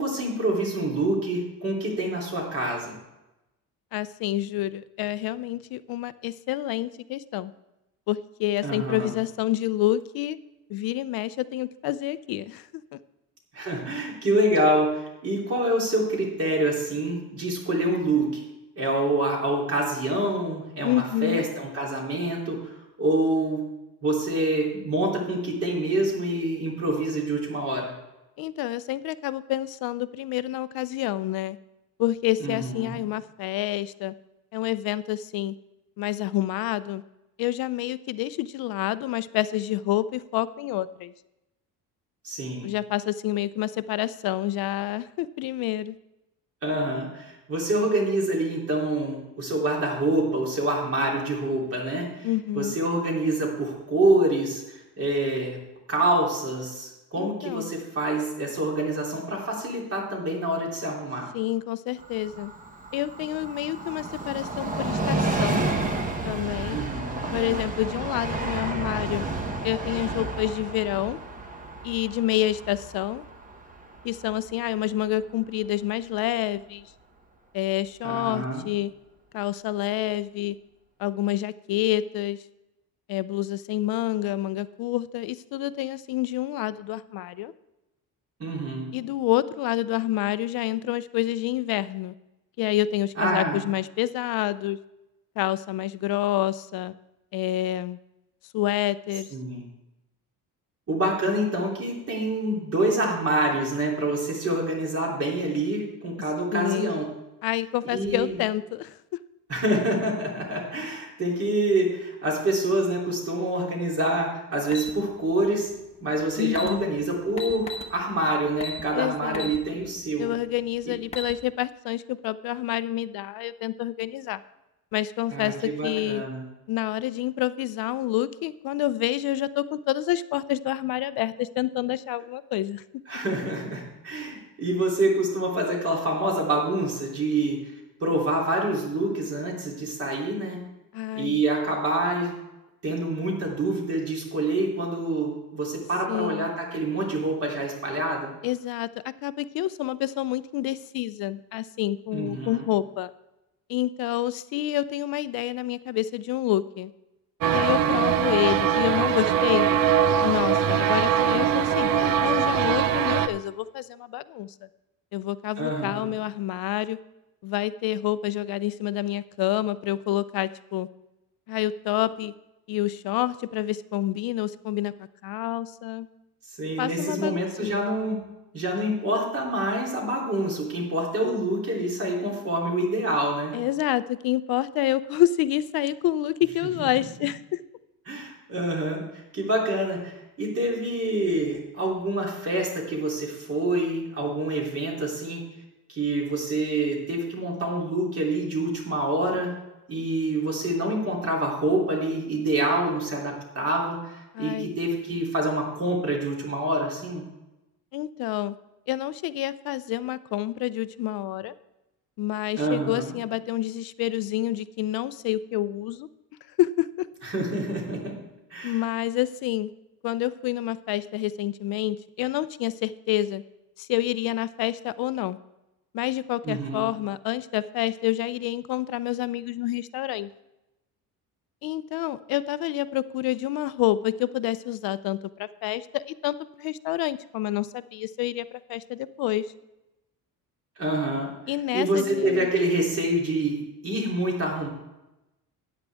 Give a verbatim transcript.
Você improvisa um look com o que tem na sua casa? Assim, juro, é realmente uma excelente questão, porque essa Aham. improvisação de look, vira e mexe eu tenho que fazer aqui. Que legal. E qual é o seu critério, assim, de escolher um look? É o a a ocasião, é uma Uhum. festa, é um casamento, ou você monta com o que tem mesmo e improvisa de última hora? Então, eu sempre acabo pensando primeiro na ocasião, né, porque se é assim, ai, uma Uhum. festa, é um evento, assim, mais arrumado, eu já meio que deixo de lado umas peças de roupa e foco em outras. Eu já Sim. faço, assim, meio que uma separação já primeiro. Aham. Você organiza ali, então, o seu guarda-roupa, o seu armário de roupa, né. Uhum. Você organiza por cores, eh, calças, como que Então você faz essa organização para facilitar também na hora de se arrumar? Sim, com certeza. Eu tenho meio que uma separação por estação, também. Por Uhum. exemplo, de um lado do meu armário, eu tenho as roupas de verão e de meia estação, que são assim, ai, umas manga compridas mais leves, eh, Aham. short, calça leve, algumas jaquetas, eh, blusa sem manga, manga curta, isso tudo eu tenho, assim, de um lado do armário. E Uhum. do outro lado do armário já entram as coisas de inverno, que aí eu tenho os casacos mais Ah. pesados, calça mais grossa, eh, suéteres. Sim. O bacana então que tem dois armários, né, pra você se organizar bem ali com cada Sim. ocasião. Aí confesso que eu E tento. tem que as pessoas, né, costumam organizar, às vezes, por cores, mas você já Uhum. organiza por armário, né, cada armário Exato. ali tem o Eu seu. organizo ali E pelas repartições que o próprio armário me dá, eu tento organizar. Mas Ah, confesso que que bacana. na hora de improvisar um look, quando eu vejo eu já tô com todas as portas do armário abertas tentando achar alguma coisa. E você costuma fazer aquela famosa bagunça de provar vários looks antes de sair, né, Ai. e acabar tendo muita dúvida de escolher e quando você para pra olhar Sim. tá aquele monte de roupa já espalhada? Exato. Acaba que eu sou uma pessoa muito indecisa, assim, com com Uhum. roupa. Então, se eu tenho uma ideia na minha cabeça de um look, e aí eu provo ele e eu não gostei, nossa, agora que eu consegui arranjar outro, meu Deus, eu vou fazer uma bagunça. Eu vou cavucar o meu Aham. armário, vai ter roupa jogada em cima da minha cama pra eu colocar, tipo, ai, o top e o short pra ver se combina ou se combina com a calça. Sim, Faço uma nesses momentos já baguncinha. não já não importa mais a bagunça, o que importa é o look ali sair conforme o ideal, né. Exato, o que importa é eu conseguir sair com o look que eu goste. Aham, que bacana. E teve alguma festa que você foi, algum evento, assim, que você teve que montar um look ali de última hora e você não encontrava roupa ali ideal, não se adaptava e que Ai. teve que fazer uma compra de última hora, assim? Então, eu não cheguei a fazer uma compra de última hora, mas chegou, assim, a Aham. bater um desesperozinho de que não sei o que eu uso. Mas, assim, quando eu fui numa festa recentemente, eu não tinha certeza se eu iria na festa ou não. Mas, de qualquer Uhum. forma, antes da festa eu já iria encontrar meus amigos no restaurante. Então, eu estava ali à procura de uma roupa que eu pudesse usar tanto pra festa e tanto para o restaurante, como eu não sabia se eu iria pra festa depois. Aham. E E nessa você teve de aquele receio de ir muito arrum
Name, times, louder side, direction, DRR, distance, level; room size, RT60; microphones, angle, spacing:
voice 1, 0.0-2.9 8.6-9.1 13.5-18.4 18.8-22.7 23.0-23.7 24.0-27.9 32.4-33.0 42.2-42.7 46.6-52.3 52.5-55.6 55.9-61.3 66.7-67.3 78.0-78.7 88.4-88.9 93.2-93.6 99.3-99.6 100.9-107.0 107.9-108.4 109.5-115.7 116.0-120.3 125.3-126.4 133.1-137.6 138.0-140.6 141.1-142.4 142.8-148.3 152.1-152.7 165.6-166.1 176.6-178.2 178.5-183.5 186.8-186.9 188.1-195.4 195.9-199.5 199.9-207.2 212.6-213.2 217.2-218.1 218.5-218.8 226.4-226.9 240.8-241.3 241.7-244.7, right 1 dB, 40° right, -1 dB, 3.2 m, -26 dB
voice 2, 3.9-7.5 8.1-10.4 10.7-13.0 20.8-21.5 28.4-31.6 32.0-34.1 34.5-35.5 36.0-37.0 37.4-41.1 42.6-46.0 52.2-52.8 57.1-57.7 61.3-62.5 62.9-65.7 66.2-66.8 67.3-69.2 69.6-71.2 71.8-73.2 74.0-76.9 77.5-78.9 79.3-80.6 81.0-82.4 83.1-87.5 88.9-92.1 92.6-94.8 95.4-96.9 97.3-98.0 98.5-99.3 106.5-107.0 107.4-109.0 116.4-116.9 118.9-119.5 120.2-124.4 124.9-126.2 126.7-132.8 140.9-141.4 146.1-146.5 148.4-148.9 149.2-153.1 153.7-156.9 157.5-159.7 160.2-164.5 165.1-167.0 167.4-170.9 171.5-172.3 172.7-176.1 176.8-177.8 183.5-187.6 204.3-204.8 207.9-208.6 208.9-211.5 212.2-216.1 216.6-217.1 218.6-219.7 220.0-223.4 223.8-225.4 225.9-230.3 231.6-239.5 241.5-242.5, left 14 dB, 70° left, 15 dB, 0.5 m, -28 dB
Train, 62.0-75.3 75.6-75.7, right 2 dB, 20° right, 1.0 m, -31 dB
sound 1, 114.7-114.9 116.1-116.2 116.5-116.7 117.4-117.9 118.6-118.8 119.3-119.6 120.0-120.1 120.9-121.3, left 3 dB, 15° left, 1.0 m, -34 dB
sound 2, 157.4-163.3, right 9 dB, 60° right, 0.6 m, -22 dB
13.0 x 9.7 x 3.5 m, 0.95 s
cardioid pair, 165°, 37 cm